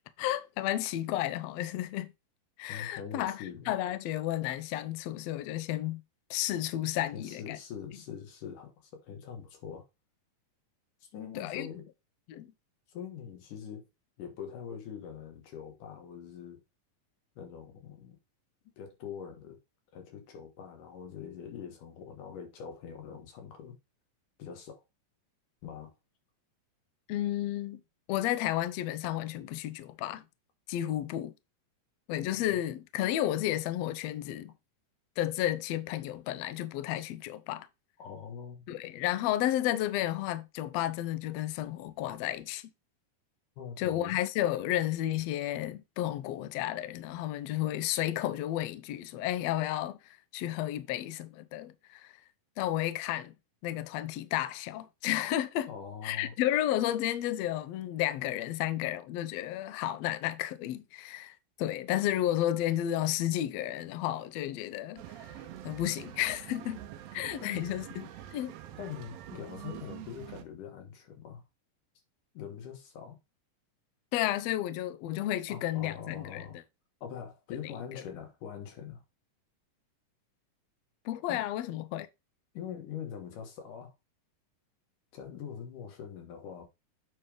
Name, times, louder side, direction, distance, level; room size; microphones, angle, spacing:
voice 1, 0.2-2.1 2.6-6.0 6.3-7.6 11.3-11.7 12.3-12.5 27.1-27.8 28.1-30.2 30.7-31.3 32.1-34.5 35.2-37.7 38.7-42.7 43.8-52.1 52.6-53.3 53.6-55.7 56.0-65.3 65.6-66.8 67.1-68.5 74.1-76.5 81.0-82.1, left 13 dB, 90° left, 1.4 m, -32 dB
voice 2, 2.7-3.7 7.1-9.8 11.0-11.9 12.9-13.9 14.2-16.6 17.4-18.2 18.8-19.6 19.9-23.7 24.4-24.8 25.6-25.9 32.5-32.6 38.0-38.7 43.6-44.2 55.7-56.3 67.4-67.7 68.8-71.4 72.3-73.2 75.5-76.6 77.0-79.0 81.3-81.5 82.5-83.9 85.1-86.6, left 8 dB, 70° left, 3.1 m, -43 dB
sound 1, 65.0-70.4, right 11 dB, 75° right, 1.7 m, -46 dB
8.6 x 3.2 x 5.1 m
omnidirectional pair, 3.8 m